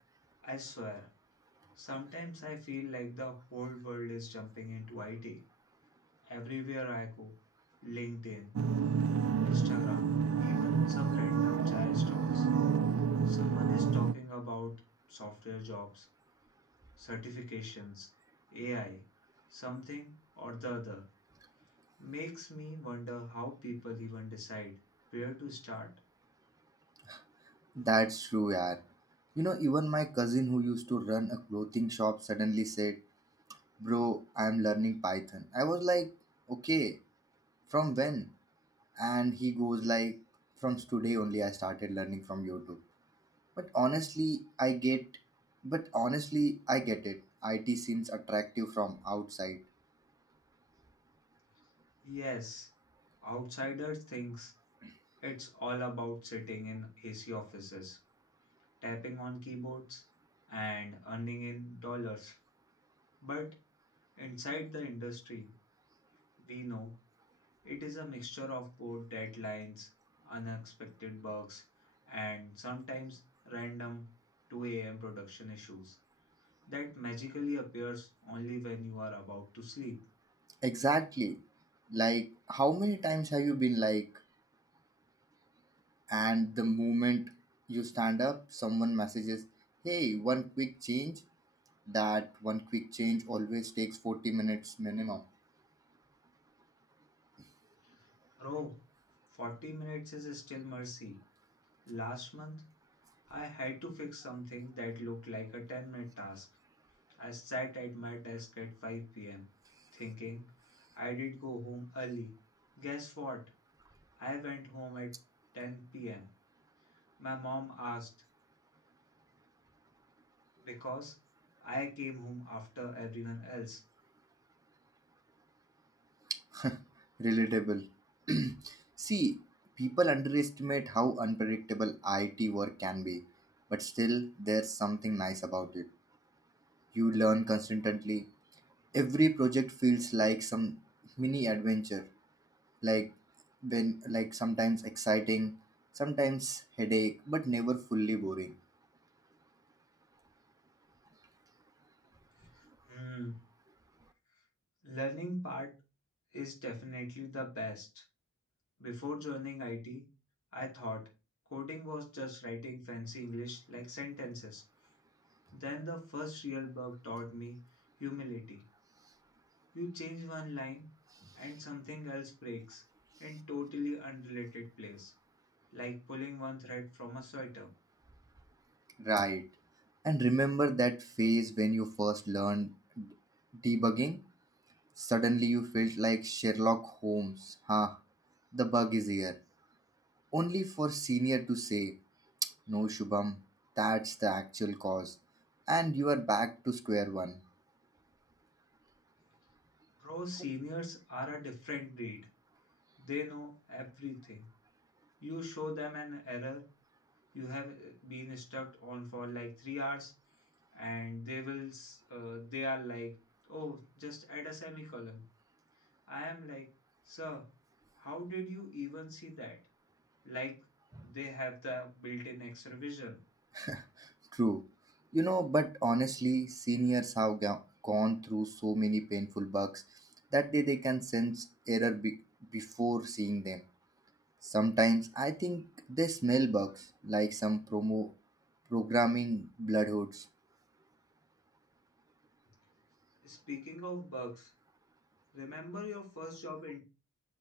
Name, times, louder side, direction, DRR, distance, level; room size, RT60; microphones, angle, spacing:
voice 1, 0.4-1.1 1.8-5.4 6.3-7.3 7.8-8.5 9.3-10.1 10.4-12.5 13.3-14.8 15.1-16.0 17.0-18.1 18.5-19.0 19.5-21.0 22.0-24.7 25.1-25.9 52.0-52.7 53.2-54.5 55.2-58.0 58.8-60.0 60.5-62.4 63.2-63.5 64.2-65.5 66.4-66.9 67.6-69.9 70.3-71.6 72.1-73.2 73.4-74.1 74.5-75.9 76.7-80.0 98.4-98.8 99.4-101.2 101.9-102.7 103.3-106.5 107.2-109.5 109.9-110.4 110.9-112.3 112.8-113.4 114.2-115.1 115.5-116.3 117.2-118.1 120.6-121.1 121.6-123.8 152.9-153.3 154.8-155.7 156.3-158.0 158.8-160.0 160.5-161.0 161.5-164.6 165.5-167.6 168.0-168.6 169.7-170.9 171.3-172.8 173.2-175.1 175.7-177.7 200.0-202.3 203.0-204.5 205.2-206.6 207.3-210.1 210.7-213.1 213.5-215.2 216.1-216.7 217.1-217.5 218.0-219.6 220.2-220.6 221.0-223.2 243.2-244.5 245.3-246.8, left 1 dB, 75° left, -1 dB, 2.7 m, -41 dB
sound 1, 8.5-14.1, right 6 dB, 70° right, 0.3 m, -29 dB
voice 2, 27.8-28.8 29.4-32.9 33.8-36.1 36.5-37.0 37.7-38.3 39.0-40.1 40.6-42.8 43.6-45.0 45.6-47.2 47.4-49.6 54.8-54.9 80.6-81.4 81.9-84.1 86.1-87.3 87.7-89.4 89.8-91.2 91.9-95.2 126.5-126.8 127.2-127.8 128.3-129.3 129.8-133.2 133.7-135.8 136.9-138.2 138.9-140.7 141.2-142.0 142.8-143.1 143.6-145.5 146.0-148.5 179.0-179.4 180.0-182.7 183.0-183.1 183.6-184.2 185.0-188.0 188.5-189.4 190.3-191.9 192.7-193.4 193.8-195.1 195.7-197.4 223.5-224.6 225.1-227.6 227.8-229.8 230.3-232.1 232.5-233.6 234.4-235.6 235.9-238.1 238.7-240.2, right 2 dB, 15° right, 9 dB, 0.6 m, -32 dB
7.7 x 5.1 x 2.8 m, 0.28 s
head